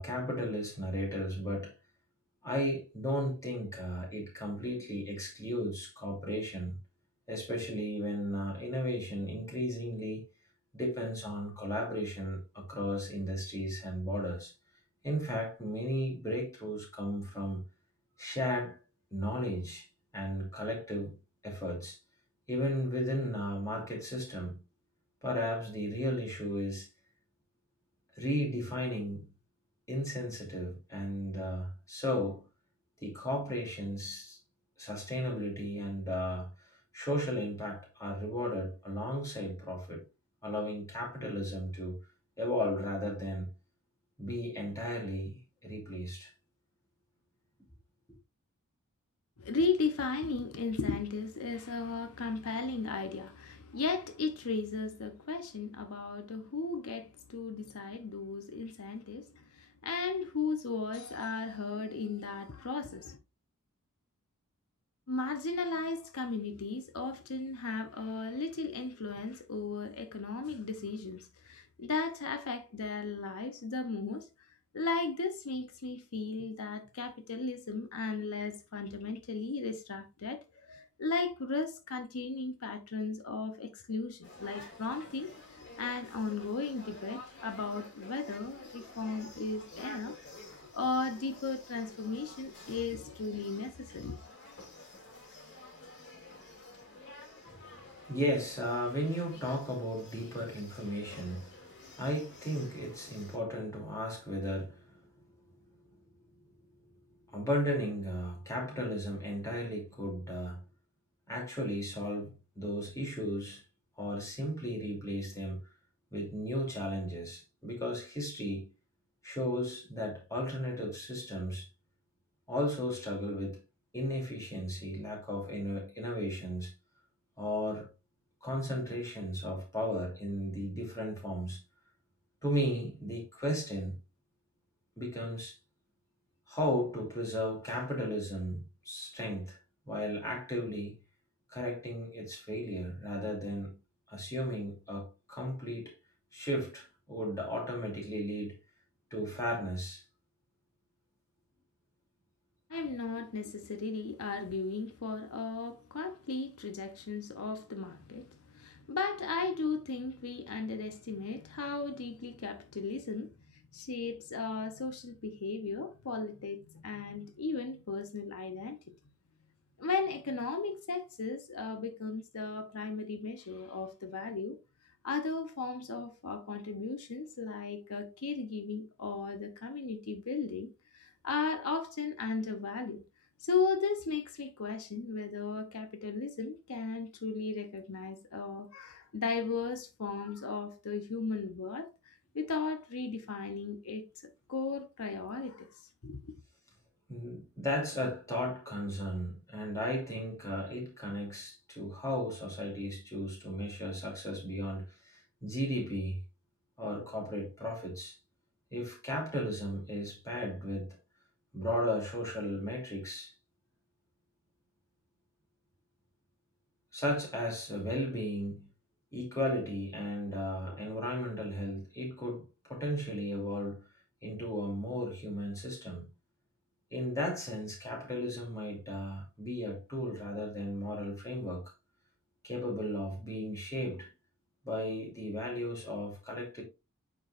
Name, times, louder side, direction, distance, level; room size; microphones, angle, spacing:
voice 1, 0.0-1.7 2.4-6.8 7.3-10.2 10.7-14.5 15.0-17.6 18.2-18.8 19.1-19.9 20.1-21.2 21.4-22.0 22.5-24.6 25.2-26.9 28.2-29.3 29.9-32.4 33.0-34.4 34.8-36.5 36.9-40.0 40.4-42.0 42.4-43.5 44.2-46.3 97.5-97.6 98.1-101.6 102.0-105.0 107.3-110.6 111.3-112.3 112.6-113.6 114.0-115.6 116.1-118.7 119.2-121.7 122.5-123.6 123.9-126.7 127.4-127.9 128.4-131.6 132.4-133.9 135.0-135.6 136.5-139.6 139.9-141.0 141.5-143.8 144.1-145.9 146.3-148.5 149.1-150.0 197.1-206.2 206.8-208.2 208.7-210.9 211.5-213.3 216.9-218.7 219.1-222.4 222.7-223.8 224.2-226.1 226.9-231.7 232.4-234.1 234.6-236.6, equal, 15° left, 2.8 m, -35 dB
voice 2, 49.4-63.2 65.1-74.3 74.7-85.3 85.5-90.1 90.7-94.2 152.7-168.8 169.8-174.6 175.0-183.0 183.4-195.7 196.0-196.4, left 4 dB, 75° left, 0.8 m, -36 dB
sound 1, 84.2-103.4, left 2 dB, 50° left, 2.7 m, -51 dB
9.0 x 4.6 x 2.5 m
head